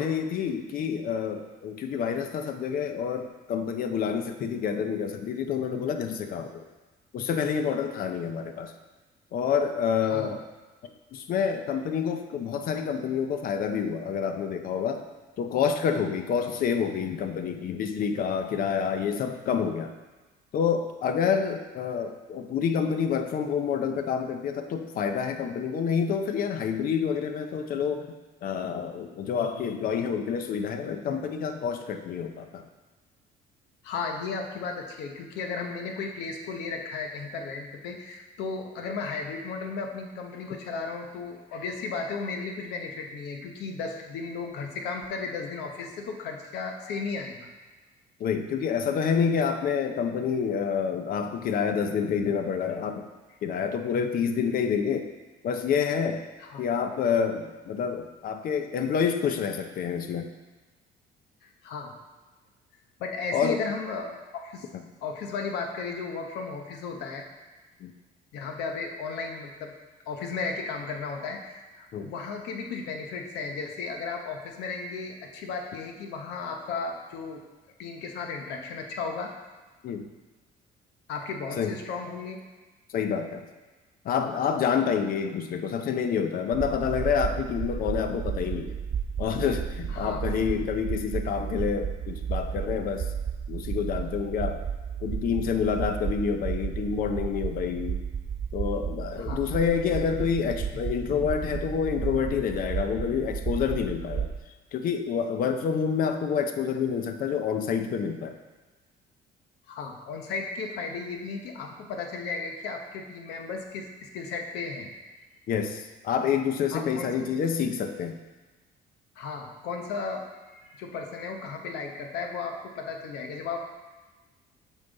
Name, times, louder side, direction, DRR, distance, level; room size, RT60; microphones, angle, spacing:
voice 1, 0.0-6.6 7.1-8.7 9.3-10.4 11.1-15.0 15.4-19.9 20.5-28.1 28.4-32.7 48.2-53.1 53.4-55.1 55.4-56.2 56.6-60.3 63.3-63.6 64.7-64.8 67.8-67.9 71.9-72.1 79.8-80.1 81.6-81.7 82.9-83.5 84.0-88.7 89.2-93.1 93.5-94.6 95.0-98.0 98.5-104.3 104.7-108.4 115.5-118.2, left 7 dB, 60° left, 7 dB, 0.7 m, -28 dB
voice 2, 33.8-47.5 56.4-56.6 61.4-61.9 63.0-64.1 64.4-64.7 65.0-67.3 68.3-69.7 70.1-77.4 77.8-79.3 81.1-82.4 89.9-90.2 99.2-99.4 109.7-115.1 116.7-117.1 119.2-120.2 120.5-123.6, left 4 dB, 80° left, 3 dB, 1.0 m, -35 dB
sound 1, 86.5-104.4, right 7 dB, 30° right, 0.3 m, -33 dB
7.1 x 5.5 x 4.0 m, 1.2 s
cardioid pair, 110°, 17 cm